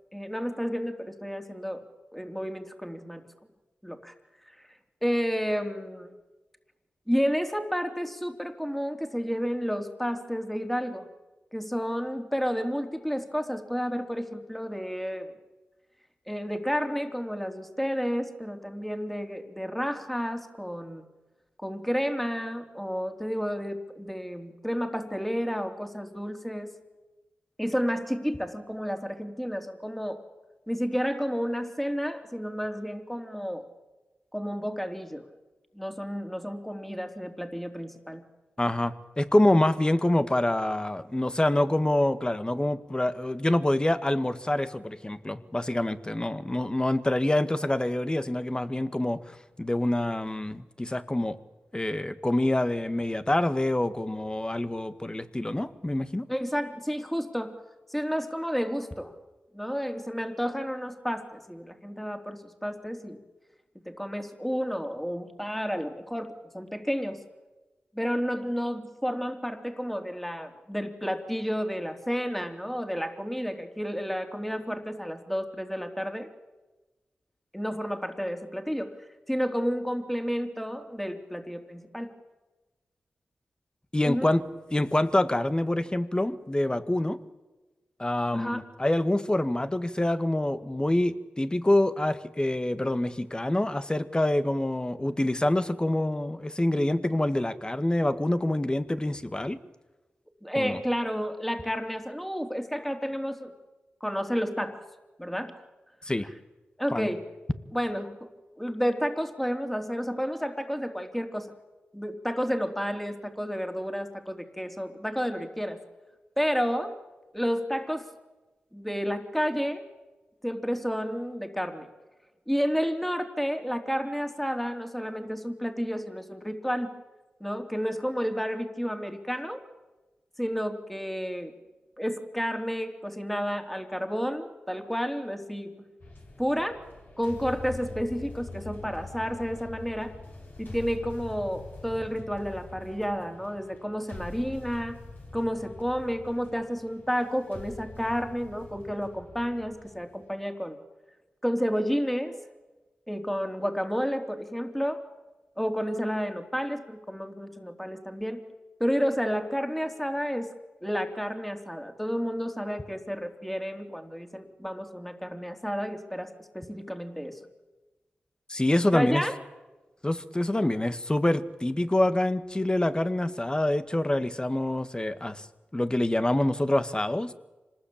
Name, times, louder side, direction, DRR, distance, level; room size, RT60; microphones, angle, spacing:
voice 1, 0.1-1.8 2.1-3.2 3.8-4.1 4.5-4.6 5.0-6.1 7.1-11.1 11.5-15.4 16.3-21.1 21.6-26.8 27.6-30.2 30.7-33.7 34.3-35.3 35.7-38.2 56.3-57.6 57.9-59.1 59.5-63.2 63.9-67.2 67.9-76.3 77.5-78.9 79.3-82.1 84.1-84.3 88.3-88.6 100.4-103.5 104.0-104.8 105.2-105.6 106.8-107.2 107.7-108.3 108.6-111.5 111.9-115.8 116.4-117.0 117.3-118.1 118.7-119.9 120.4-121.9 122.5-127.0 127.4-129.6 130.4-131.5 132.0-135.7 136.4-136.8 137.2-140.2 140.6-145.0 145.3-150.8 151.4-152.4 153.1-155.0 155.6-158.4 158.8-160.5 160.8-167.4 168.9-169.4, equal, 5° left, 5 dB, 3.5 m, -31 dB
voice 2, 38.6-51.4 51.7-56.3 83.9-87.2 88.0-99.6 100.6-100.8 106.1-106.3 106.9-107.1 168.5-169.2 170.0-175.5 175.7-177.3, left 1 dB, 20° left, 11 dB, 1.8 m, -26 dB
sound 1, 136.0-150.3, left 2 dB, 55° left, 6.9 m, -44 dB
26.0 x 19.5 x 8.8 m, 1.1 s
cardioid pair, 45°, 4 cm